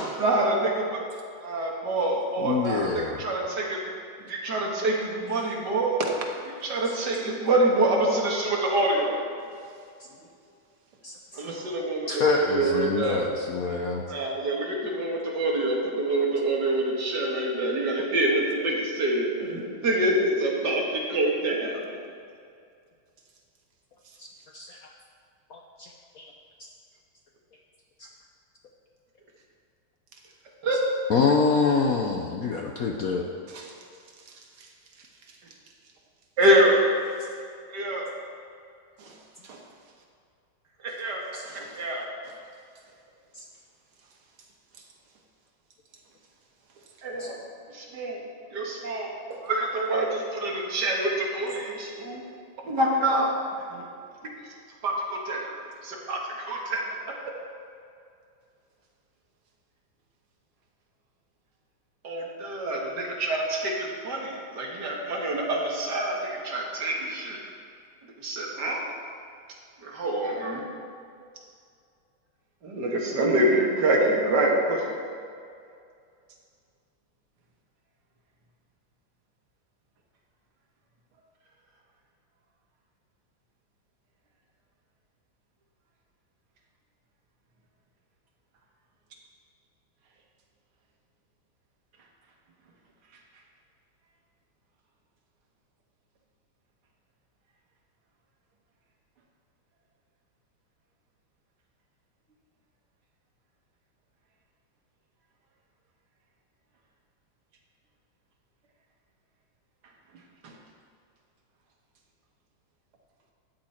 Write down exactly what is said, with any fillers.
Nah, nigga, but uh, boy, boy, yeah. nah, nigga trying to take it. You trying to take his money, boy. You trying to take his money, boy. I'm gonna send this shit with the audio. I'm gonna send it with the audio right now. Man. Nah, yeah, we can put one with the audio. Put the one with the audio with the chat right now. You gotta hear what the nigga said. Nigga, it's about to go down. Oh, you gotta pick that. Yeah. Yeah. Yeah. Smooth. You're smooth. Look at the one I just put in the chat with the audio. Smooth. Oh my God. It's about to go down. It's about to go down. Oh no, the nigga trying to take his money. Like he had money on the other side. Nigga trying to take his shit. Nigga said, huh? Hold on, man. That nigga said, that nigga cracking, right? Listen.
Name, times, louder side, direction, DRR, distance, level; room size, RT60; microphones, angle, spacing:
voice 1, 0.2-1.0 1.4-3.8 4.3-6.0 6.7-9.2 11.3-13.3 14.1-22.0 30.6-30.8 36.4-36.8 37.7-38.1 40.8-41.2 41.5-42.1 47.0-47.4 47.7-48.2 48.5-49.1 49.5-52.2 52.6-53.3 53.7-53.9 54.8-57.1 62.0-67.4 68.2-68.8 69.8-70.6 72.6-74.9, right 1 dB, 55° right, -2 dB, 2.2 m, -26 dB
voice 2, 2.4-3.2 5.4-5.5 11.0-11.4 12.1-14.0 24.2-24.3 24.5-24.8 25.5-26.3 31.1-33.2 37.2-37.3 41.3-41.4 43.3-43.4 47.2-47.3, left 5 dB, 65° left, 1 dB, 0.9 m, -26 dB
voice 3, 9.5-9.9 10.2-10.3 11.3-11.8 24.0-24.2 30.1-30.2 33.5-35.4 37.2-37.4 39.0-39.7 40.9-41.0 41.5-41.8 42.2-42.4 44.0-44.1 44.7-44.9 46.7-46.9 49.3-49.5 92.0-92.1 93.1-93.4 109.8-110.6, right 4 dB, 85° right, 1 dB, 2.2 m, -43 dB
13.0 x 9.0 x 4.4 m, 2.4 s
omnidirectional pair, 2.3 m